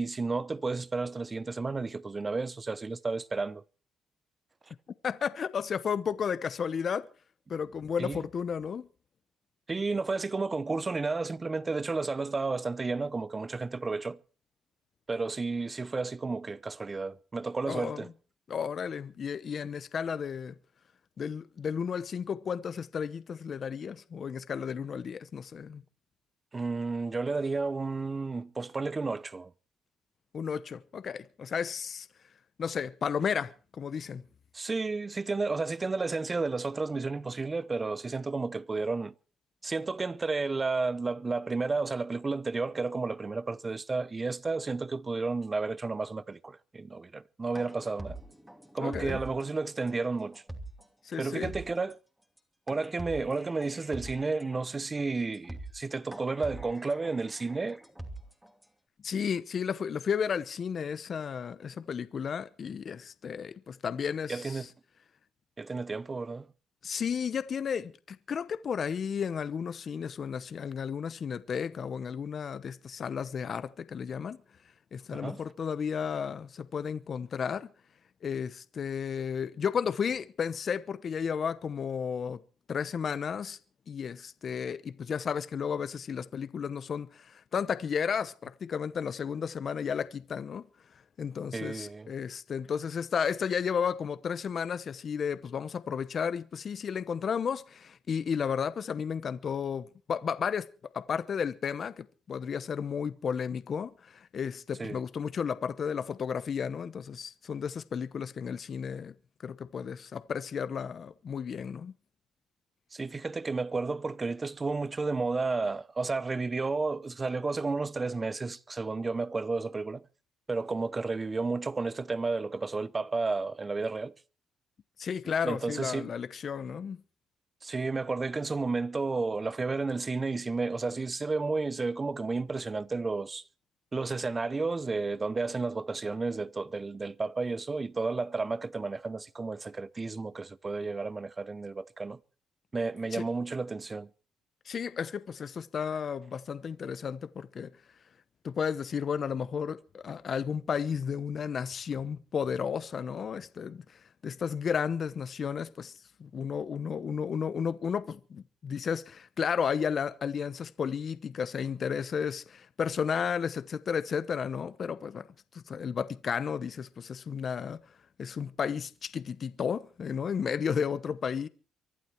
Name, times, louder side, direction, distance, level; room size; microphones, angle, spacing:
voice 1, 0.0-3.6 8.0-8.2 9.7-14.2 15.1-18.1 26.5-29.5 34.5-39.1 39.6-48.2 48.7-50.4 51.2-52.0 52.7-57.8 64.3-64.7 65.6-66.5 75.1-75.4 91.5-92.1 104.8-105.0 112.9-120.0 120.5-124.1 125.4-126.1 127.6-133.4 133.9-142.2 142.7-144.1, right 3 dB, 25° right, 0.8 m, -32 dB
voice 2, 5.0-7.1 7.5-8.9 17.7-18.1 18.5-20.6 21.2-25.8 30.3-32.1 32.6-34.2 48.8-49.2 51.0-51.5 59.0-64.6 66.8-74.4 74.9-77.7 78.2-82.4 82.7-83.6 83.9-90.6 91.2-100.7 100.9-109.1 109.4-111.9 125.0-127.0 143.1-143.2 144.6-147.7 148.4-155.9 156.2-165.3 165.5-167.8 168.2-171.5, left 7 dB, 50° left, 0.9 m, -33 dB
sound 1, 47.5-49.5 49.9-50.0 50.3-50.8 51.1-51.2 51.4-51.9 52.7-54.6 55.0-55.1 55.3-55.8 56.1-58.6, right 1 dB, 5° right, 2.8 m, -43 dB
24.0 x 11.5 x 4.6 m
cardioid pair, 90°, 0 cm